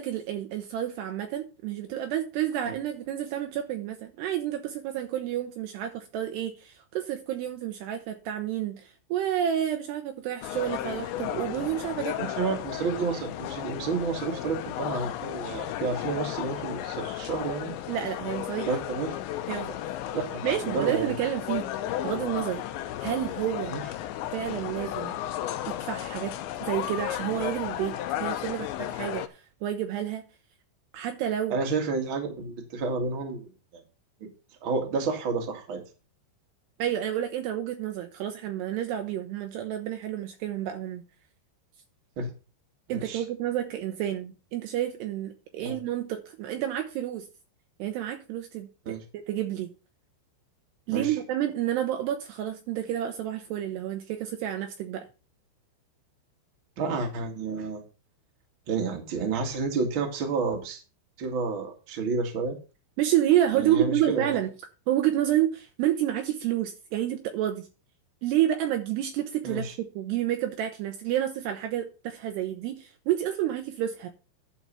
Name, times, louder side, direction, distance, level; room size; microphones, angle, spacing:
voice 1, 0.0-12.3 17.9-18.7 19.5-19.8 20.4-21.7 22.0-22.6 23.0-23.7 24.3-25.1 25.7-26.3 26.6-29.2 29.6-30.3 30.9-31.6 36.8-41.0 42.9-47.3 47.8-49.0 49.3-49.7 50.9-55.0 63.0-64.5 64.9-67.7 68.2-74.1, right 11 dB, 75° right, 2.7 m, -29 dB
sound 1, 10.4-29.3, left 12 dB, 80° left, 2.9 m, -34 dB
voice 2, 12.2-17.7 18.7-19.1 20.1-21.2 23.7-23.8 31.5-33.8 34.6-35.8 42.2-42.3 42.9-43.2 45.6-45.8 48.8-49.0 50.9-51.1 56.8-57.8 58.7-60.8 61.2-62.6 63.5-64.3 69.4-69.7, right 4 dB, 45° right, 1.7 m, -30 dB
11.5 x 4.9 x 5.6 m
omnidirectional pair, 5.5 m